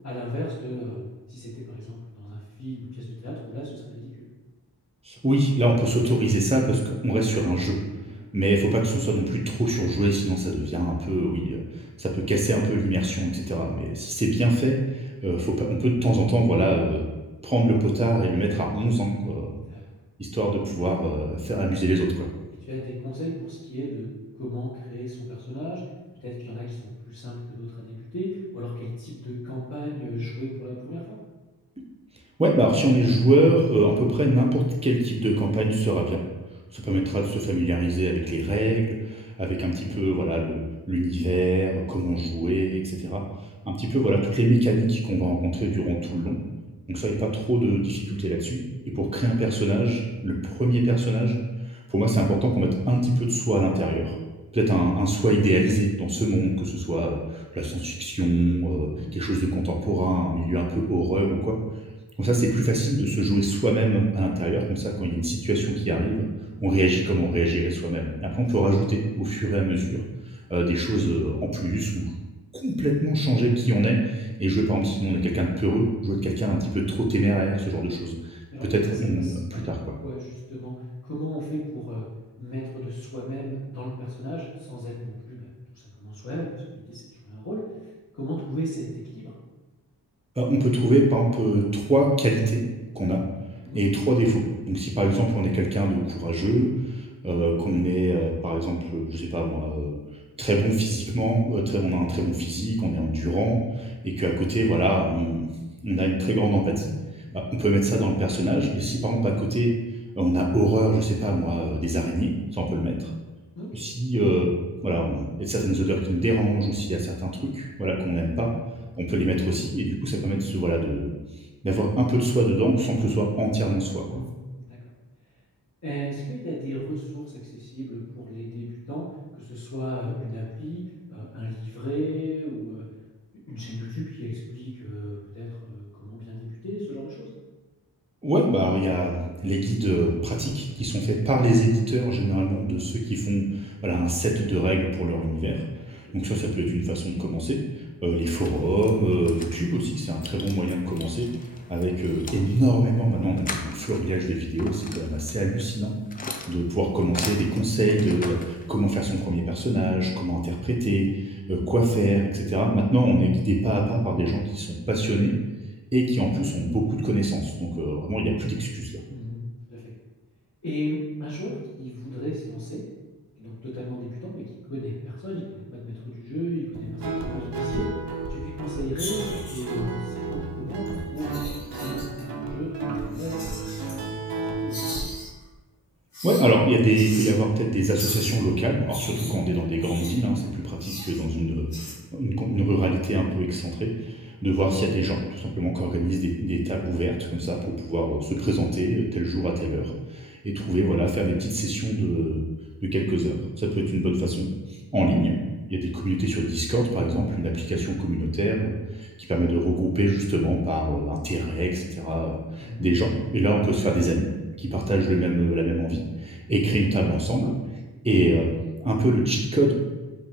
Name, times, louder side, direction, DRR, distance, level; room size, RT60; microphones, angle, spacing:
voice 1, 0.0-4.3 8.1-8.2 19.6-19.8 22.7-24.1 24.4-25.8 26.2-31.2 38.2-38.4 48.9-49.1 58.9-59.1 68.3-68.6 78.5-79.7 80.0-82.0 82.4-89.3 93.6-93.8 107.3-107.5 109.0-109.1 113.5-113.7 124.1-124.3 124.6-124.8 125.8-129.1 129.3-130.8 131.1-132.8 133.5-137.3 140.9-141.2 155.3-155.7 169.1-169.4 169.7-169.8 170.6-172.8 173.4-177.9 178.3-185.1 189.1-189.3 191.2-191.4 197.9-198.1 204.9-205.1 212.6-212.9 214.9-215.2, equal, 40° left, -9 dB, 1.2 m, -35 dB
voice 2, 5.0-7.8 8.3-17.0 17.4-19.6 20.2-22.3 32.4-36.2 36.7-43.2 43.6-46.4 46.9-48.6 48.9-51.4 51.7-54.2 54.5-61.6 62.2-66.2 66.6-70.0 70.5-72.1 72.5-78.4 78.7-79.9 90.4-92.6 92.9-93.2 93.7-100.0 100.4-105.5 105.8-106.9 107.3-109.7 110.2-113.1 113.7-114.5 114.8-118.5 119.0-121.1 121.6-124.0 138.2-151.3 151.7-155.9 156.5-165.3 165.9-168.9 186.2-202.4 202.8-204.5 204.9-205.3 205.7-214.2 214.6-217.5 218.0-218.5 218.8-219.7, right 1 dB, 15° right, 0 dB, 0.7 m, -24 dB
sound 1, 148.1-159.2, left 3 dB, 25° left, 0.3 m, -39 dB
Guitar, 176.7-185.0, right 3 dB, 75° right, 0.7 m, -32 dB
sound 2, 179.0-179.7 181.2-182.2 183.1-184.0 184.7-185.3 186.1-186.5 186.9-187.3 188.0-188.4 188.9-190.1 190.8-191.2 191.7-191.9, left 1 dB, 75° left, 1.4 m, -36 dB
5.0 x 2.6 x 3.5 m, 1.2 s
wide cardioid pair, 80°, 42 cm